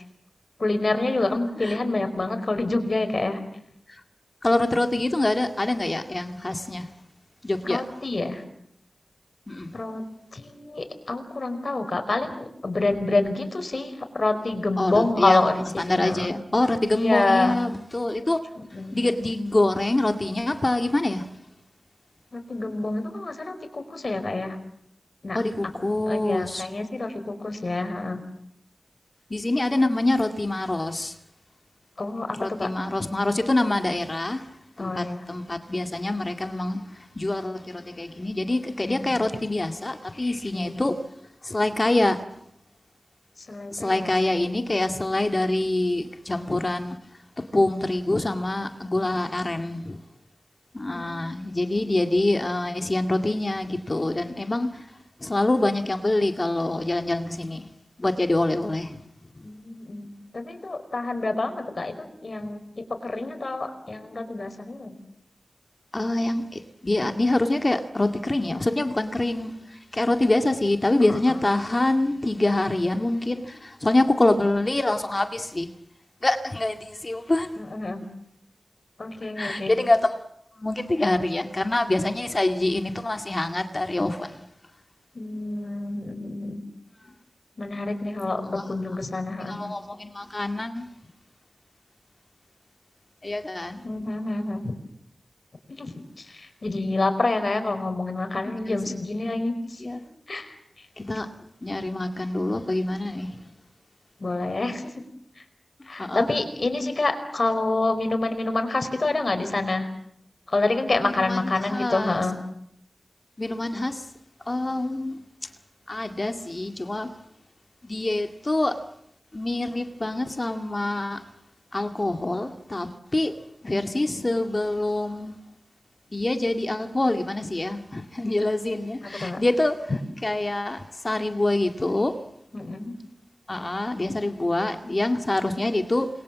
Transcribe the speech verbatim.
Kulinernya juga kan pilihan banyak banget kalau di Jogja ya kayak. Kalau roti-roti gitu nggak ada, ada nggak ya yang khasnya Jogja? Roti ya. Mm-mm. Roti, aku kurang tahu kak. Paling brand-brand gitu sih. Roti Oh, gembong roti kalau yang di standar sini. aja ya. Oh, roti gembong Iya. ya, betul. Itu di- digoreng rotinya apa gimana ya? Roti gembong itu kan nggak salah roti kukus ya kak ya. Nah, Oh, aku oh ya dikukus. kayaknya sih roti kukus ya. Ha. Di sini ada namanya roti Maros. Oh, apa tuh Roti kak? Maros. Maros itu nama daerah, Oh ya. tempat-tempat biasanya mereka memang jual roti-roti kayak gini. Jadi ke- kayak dia kayak roti biasa, tapi isinya itu selai kaya. Selai Selai kaya. kaya ini kayak selai dari campuran tepung terigu sama gula aren. Nah, jadi dia di eh, isian rotinya gitu. Dan emang selalu banyak yang beli kalau jalan-jalan ke sini buat jadi oleh-oleh. Mm. Tapi itu tahan berapa lama tuh kak? Itu yang tipe kering atau yang roti basahnya? Ah, yang i- dia ini harusnya kayak roti kering ya. Maksudnya bukan kering kayak roti biasa sih, tapi biasanya tahan tiga harian mungkin. Soalnya aku kalau beli langsung habis sih. Nggak nggak disimpan. Heeh. Oke, oke. Jadi nggak tem- mungkin tiga harian karena biasanya disajiin itu masih hangat dari oven. Hmm, menarik nih kalau Wah, berkunjung ke sana. ini kalau ngomongin makanan, iya kan? Jadi lapar ya kayak kalau ngomongin makanan Iya jam sih. segini lagi. Iya. Kita nyari makan dulu apa gimana nih? Boleh ya. Ha-ha. Tapi ini sih kak, kalau minuman-minuman khas gitu ada nggak di sana? Kalau tadi kan kayak Minuman makanan-makanan gitu. khas. Heeh. Minuman khas em, ada sih, cuma dia itu mirip banget sama alkohol, tapi versi sebelum dia jadi alkohol. Gimana sih ya jelasinnya? Apa tuh kak? Dia tuh kayak sari buah gitu. Mm-mm. Ah, dia sari buah yang seharusnya dia itu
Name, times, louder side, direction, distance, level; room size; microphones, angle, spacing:
voice 1, 0.6-3.4 7.6-8.4 9.7-10.0 10.3-15.6 15.9-16.3 16.9-17.6 18.7-19.0 22.3-24.5 25.2-25.4 26.1-28.2 32.0-32.7 34.8-35.2 38.9-39.1 40.2-40.8 43.5-44.1 49.0-49.2 50.8-51.3 59.4-60.1 60.3-62.6 63.0-64.9 77.6-78.0 79.0-79.7 85.1-86.6 87.6-89.6 93.8-94.7 95.8-99.5 100.3-100.5 104.2-104.9 105.9-109.9 110.5-112.4 123.6-124.0 129.0-129.4 132.5-132.9, left 2 dB, 50° left, 4.9 m, -27 dB
voice 2, 4.4-6.9 7.4-7.8 9.5-9.7 14.8-18.4 18.7-21.3 25.3-26.7 29.3-31.2 32.4-34.5 34.8-41.0 41.4-42.2 43.7-47.0 47.4-50.0 50.7-54.9 55.2-57.7 58.0-59.0 65.9-75.7 76.2-77.6 79.4-80.2 80.6-84.4 88.5-89.0 89.5-90.9 93.2-93.9 98.4-99.0 99.8-100.1 101.0-101.3 101.6-103.5 105.8-106.3 111.0-112.3 113.4-114.1 114.5-115.2 115.9-117.1 117.8-118.8 119.3-121.2 121.7-123.3 123.6-125.4 126.1-129.9 130.2-132.2 133.5-136.1, left 2 dB, 30° left, 2.1 m, -25 dB
29.0 x 22.0 x 7.5 m
wide cardioid pair, 80°, 0 cm